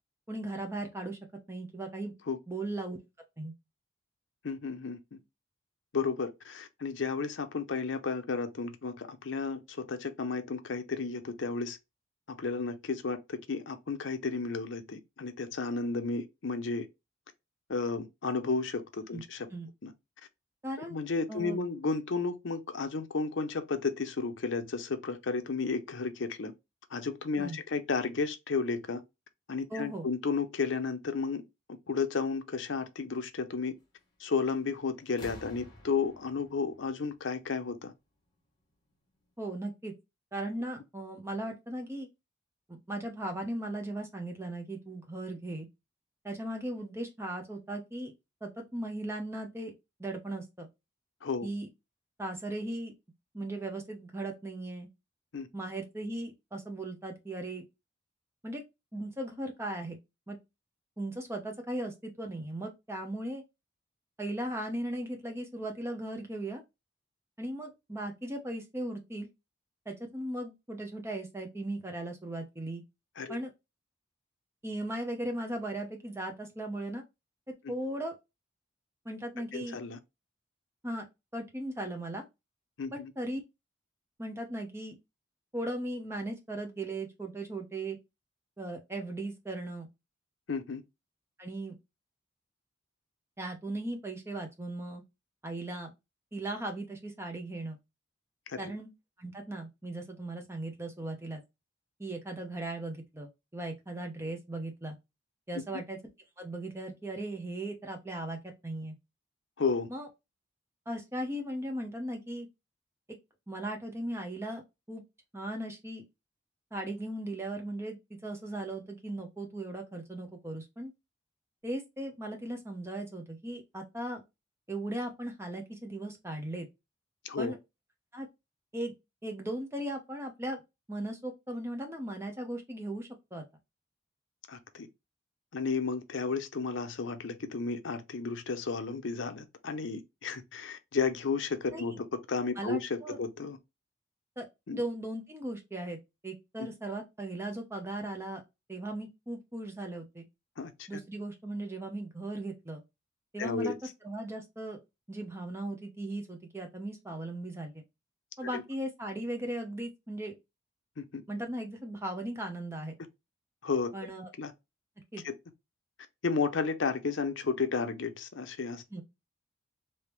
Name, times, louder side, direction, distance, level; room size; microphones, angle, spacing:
voice 1, 0.3-1.2 1.5-2.1 2.5-3.0 3.4-3.5 19.1-19.2 19.5-19.7 20.6-21.0 21.3-21.6 27.4-27.6 29.7-30.1 39.4-39.9 40.3-42.1 42.7-45.7 46.2-48.1 48.4-49.7 50.0-50.7 51.4-51.7 52.2-52.9 53.3-54.9 55.5-57.6 58.4-58.6 58.9-60.0 60.3-60.4 61.0-63.4 64.2-66.6 67.4-69.3 69.9-72.8 73.3-73.5 74.6-77.0 77.7-78.1 79.0-79.8 80.8-81.0 81.3-82.2 82.9-83.4 84.2-85.0 85.5-88.0 88.6-89.9 91.4-91.7 93.4-95.0 95.4-95.9 96.3-97.8 98.6-98.9 99.2-101.4 102.0-105.0 105.5-106.0 106.4-108.4 108.6-109.0 109.9-110.1 110.9-112.5 113.5-115.0 115.3-116.0 116.7-118.0 118.2-120.9 121.6-124.2 124.7-126.7 127.4-127.6 128.1-128.3 128.7-128.9 129.2-130.6 130.9-133.4 141.7-142.0 142.6-143.2 144.4-144.5 144.7-148.4 148.7-150.3 150.9-152.8 153.3-153.7 154.0-154.8 155.1-157.8 158.4-160.3 161.3-162.9 163.9-164.3 165.1-165.2 168.9-169.0, right 1 dB, 15° right, 0.7 m, -37 dB
voice 2, 4.4-5.2 5.9-11.8 12.4-16.9 17.7-19.5 19.8-19.9 20.9-26.5 26.9-29.0 29.5-31.4 31.9-33.7 34.2-37.9 51.2-51.5 55.3-55.5 73.2-73.4 77.6-77.7 79.5-80.0 82.8-83.1 90.5-90.8 98.5-98.7 105.5-105.6 109.6-109.9 127.2-127.5 134.5-134.9 135.5-143.6 144.7-144.8 146.6-146.7 150.6-151.0 153.4-153.8 158.5-158.6 161.0-161.2 163.6-163.9 164.4-164.5 165.2-165.3 166.2-168.8, left 4 dB, 70° left, 0.6 m, -33 dB
sound 1, 34.5-34.8 35.1-37.8 39.0-39.1, left 1 dB, 20° left, 0.9 m, -51 dB
3.4 x 2.8 x 3.0 m
head